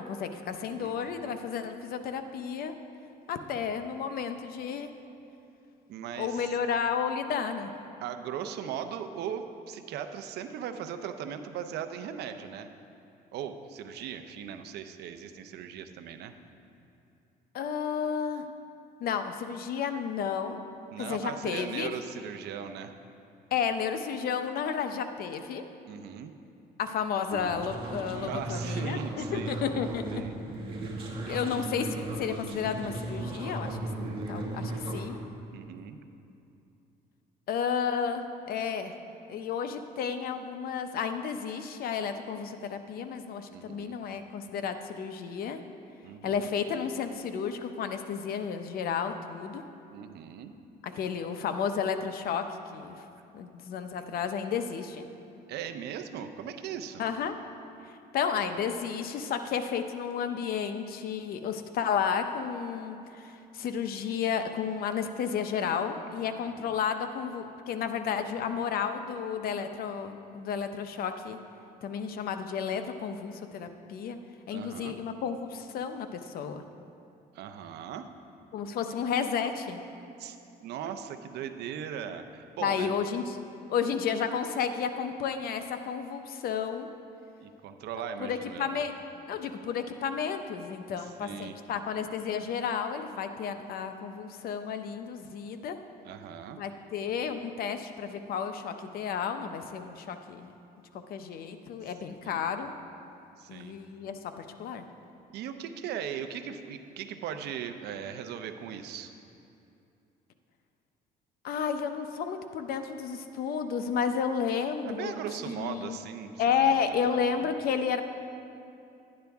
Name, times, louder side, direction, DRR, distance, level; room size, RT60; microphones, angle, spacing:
voice 1, 0.0-2.7 3.3-4.9 6.2-7.7 17.5-18.5 19.0-20.6 21.0-21.9 23.5-25.6 26.8-30.2 31.3-33.8 34.3-35.2 37.5-38.9 39.3-45.6 46.2-49.6 50.8-52.4 52.7-53.0 53.3-55.0 57.0-57.4 58.1-71.4 71.8-74.2 74.5-76.6 78.5-79.8 82.6-83.4 83.7-86.9 88.2-89.0 89.3-95.8 96.6-100.5 101.1-102.7 103.5-104.8 111.4-115.1 115.5-116.0 116.4-118.0, left 7 dB, 60° left, 8 dB, 0.7 m, -32 dB
voice 2, 0.7-1.3 3.5-3.8 5.9-6.5 8.0-12.7 13.3-16.3 20.9-23.0 25.9-26.3 28.2-29.6 30.1-30.3 33.9-34.3 35.5-36.0 43.5-44.0 46.0-46.5 49.9-50.5 55.5-57.0 66.5-66.7 74.5-75.0 77.3-78.1 80.2-82.9 87.4-88.8 91.0-91.6 96.0-96.6 101.8-101.9 102.2-102.5 103.4-103.8 105.3-109.1 114.8-117.5, right 8 dB, 75° right, 8 dB, 0.6 m, -39 dB
sound 1, 27.3-35.0, right 2 dB, 30° right, 1.7 m, -36 dB
11.5 x 9.6 x 3.5 m, 2.7 s
cardioid pair, 110°, 17 cm